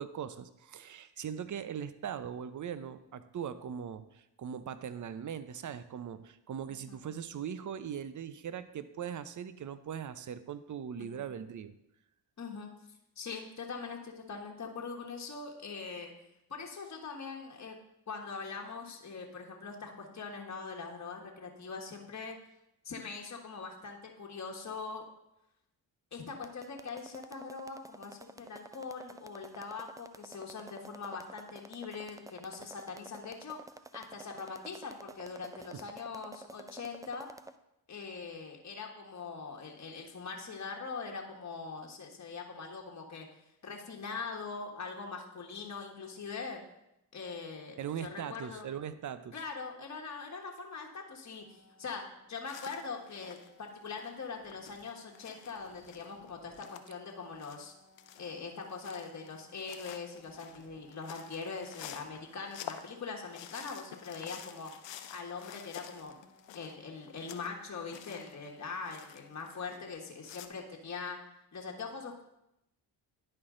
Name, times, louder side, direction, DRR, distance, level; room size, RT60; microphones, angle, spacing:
voice 1, 0.0-11.7 35.7-35.8 47.8-49.4, right 8 dB, 40° right, 13 dB, 0.6 m, -40 dB
voice 2, 6.7-7.0 11.0-11.3 12.4-12.7 13.2-16.1 16.5-17.8 18.1-22.3 22.8-25.0 26.1-33.6 33.9-37.3 37.9-43.3 43.6-46.6 47.1-48.7 49.3-57.7 58.2-64.7 65.1-66.2 66.5-71.2 71.5-72.2, left 4 dB, 35° left, 1 dB, 1.4 m, -42 dB
sound 1, 26.3-37.5, right 2 dB, 10° right, 0.3 m, -50 dB
sound 2, 51.4-69.9, left 1 dB, 85° right, 2.1 m, -63 dB
sound 3, 52.5-57.7 58.0-70.0 70.2-70.5, left 11 dB, 75° left, 0.7 m, -50 dB
10.5 x 4.3 x 3.8 m, 0.84 s
supercardioid pair, 45°, 45 cm